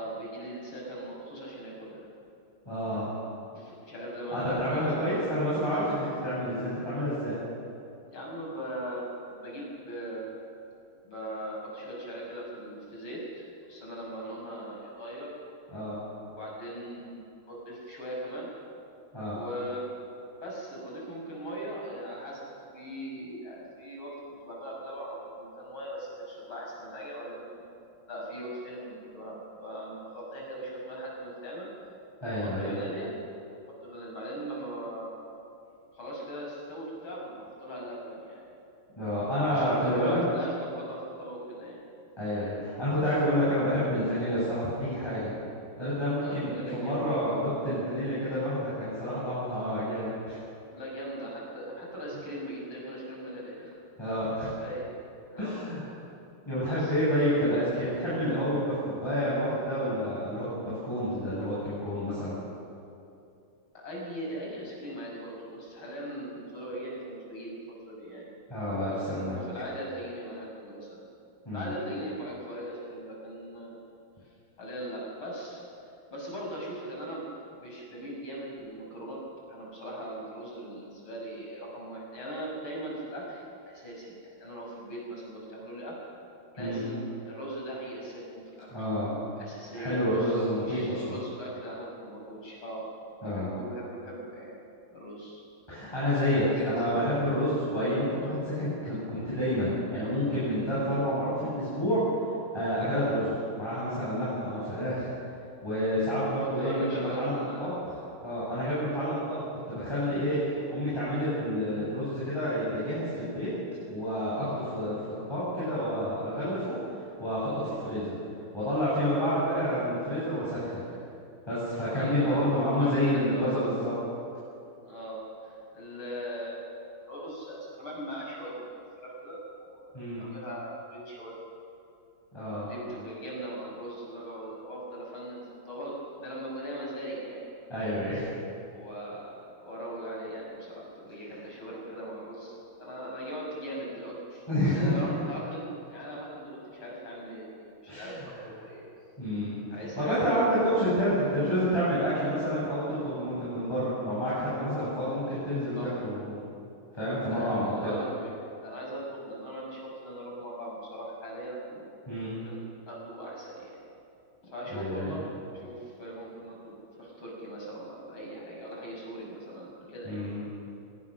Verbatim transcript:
اه. هتتعمل كويس، انا بس ما اعرفش دي بتتعمل ازاي، بتتعمل ازاي؟ يا عم ب... بجيب بحط شوية شعرية كده في ال- في زيت، واستنى لما لونها يتغير، اه. وبعدين بضيف شوية كمان، اه. وبس بضيف ممكن مية يعني على حسب. في يعني في وقت كنت بعملها بلبن أو من غير مية، بس ما كانتش تطلع أحسن حاجة. وبعدين لا، في وقت تاني كنت ب- ب- بغطيها كده بشوية مية لحد ما تتعمل، ايوه وأحط ايوه. فانيليا. أحط فانيليا بعدين لما خلاص كده استوت وبتاع، بحط لها اللبن يعني، اه انا عشان خلي لما في بالك. الآخر بظبطها في الطبق وكده يعني. ايوه ايوه. انا كنت عايز اقول لك انا بحب الفانيليا الصراحه في اي حاجه. تعرف ان انا لا ممكن في الفانيليا جامدة. مره دقت الفانيليا كده لوحدها، كان صراحه طعمه طعمها جامد. لا جامدة، حتى حتى الآيس كريم بجيب دايما آيس كريم فانيليا. اه. رايق. اه. بتحب بس ايه طيب في الايس كريم؟ بتحب اللي هو بيبقى في كوبايه لوحده ده، ولا اللي هو بيبقى في كونز ده اللي هو كيو كون مثلا؟ اي اي ايس كريم عادي برضه، بس حاليا الفراوله جت فمش بجيب الفتره دي يعني. اه لا الف سلامه لكن في عليك. العادي هتلاقيني بجيب الحاجات كلها سهله. في العادي امم. هتلاقيني بجيب حاجات فرايد ايس كريم، لكن حاليا لا. بس بس برضه اشوف ان انا مش بميل جامد للمكرونات. انا بصراحه الرز بالنسبه لي رقم واحد يعني. انا دايما في الاكل اساسي يعني. انا لو في البيت مثلا دلوقتي تعملوا لي اكل، امم. لازم الرز ده حاجه اساسيه تكون في الاكل. اه. اساسيه. حلو الرز، الرز ده مفيد مفيش اصلا. رز في الاكل انا ممكن ما اكلش. اه. اه. بحبه بحبه بحبه يعني الرز. انا زيك، انا اساسي. بحب الرز، وايام الفتره السكن ك- كنت دايما يعني ممكن من ثلاث اربع مرات في الاسبوع آه، اكلات رز معاها مثلا لحمه او فراخ. وساعات برضو ايه لا جنب شبه محل الامهات. الطبخ. اه انا جنب محل الطبخ كنت بخلي ايه امي تعمل لي ال- الرز كده يبقى جاهز في البيت، واخده في في اطباق كده واغلفه، واحطه في الفريزر، واطلع فيما بعد بقى من الفريزر واسخن. بس فكان ايوه بيبقى ايوه، برضو معمول بعمل زي كده الطازه برضه. بالظبط. اه. الرز أس- انا بعمل معاه شاورما بالفراخ كده، امم. وبعملها بيض شاورما. اه. دي بتبقى الجبنه مع الرز بقى، وافضل افنن في الطبق ده لما يبقى ليا مزاج يعني. ايوه ايوه. و... واروق عليه يعني. بصراحه بتبقى جامده شاورما كده مع الرز. انا انا جوعت جامد دلوقتي. بس انا لو رحت هاكل يعني، انا هاكل دلوقتي مش عارف هعمل ايه، مش عارف اطلب ايه. امم. عايز طب انت حاجه. عندك اوبشن تاني، انت مش لازم تعمل اكل مثلا او تطلب من من بره، لو معاك حد مثلا فاضي ممكن تنزل طب تاكله، فاهم، في مطعم او كده. انا م... انا عايز اطلب، لان انا ما عنديش وقت ان انا اروح مطعم بصراحه حاليا. امم. ممكن اطلب احسن يعني. فاشوف ايوه ايوه. والله، اشوف ممكن اطلب فراخ تركي مثلا، ولا اي حاجه، ولا حاجه سوري مثلا كده يعني. امم.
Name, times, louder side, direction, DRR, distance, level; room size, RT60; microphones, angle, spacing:
voice 1, 0.0-2.1 3.5-5.3 8.1-10.3 11.0-15.3 16.3-18.5 19.3-19.9 20.4-22.5 22.7-27.6 28.1-31.7 32.2-33.1 33.8-35.2 35.9-38.4 39.5-41.8 46.2-47.2 50.7-53.8 54.6-54.9 55.3-55.8 56.6-56.9 63.8-67.6 67.9-68.3 68.9-71.1 71.5-73.8 74.6-75.6 76.1-77.3 77.6-79.2 79.5-86.0 86.5-88.9 89.4-92.9 93.2-94.5 94.9-95.4 96.1-96.9 106.4-107.7 121.9-122.5 122.8-123.0 123.3-123.6 124.8-126.6 127.1-128.7 129.0-129.9 130.2-131.4 132.7-137.5 138.7-144.4 144.7-148.8 149.7-150.5 151.3-151.8 154.8-154.9 155.8-155.9 157.3-161.9 162.2-163.8 164.5-170.3, right 1 dB, 70° left, -3 dB, 6.8 m, -39 dB
voice 2, 2.7-3.1 4.3-7.4 15.7-16.0 19.1-19.4 32.2-32.7 39.0-40.2 42.2-45.3 45.8-50.4 54.0-54.5 55.4-55.8 56.5-62.3 68.5-69.4 71.5-71.7 86.6-86.8 88.7-89.2 89.7-91.2 93.2-93.5 95.7-102.0 102.5-105.1 105.6-107.7 108.2-109.4 109.7-113.5 113.9-116.8 117.2-118.1 118.5-120.8 121.5-123.9 129.9-130.2 132.3-132.7 137.7-138.3 144.5-145.0 147.9-148.1 149.2-149.6 150.0-156.5 157.0-158.0 162.1-162.4 164.7-165.1 170.1-170.4, equal, 10° left, -10 dB, 7.5 m, -29 dB
23.0 x 22.0 x 6.4 m, 2.6 s
omnidirectional pair, 2.4 m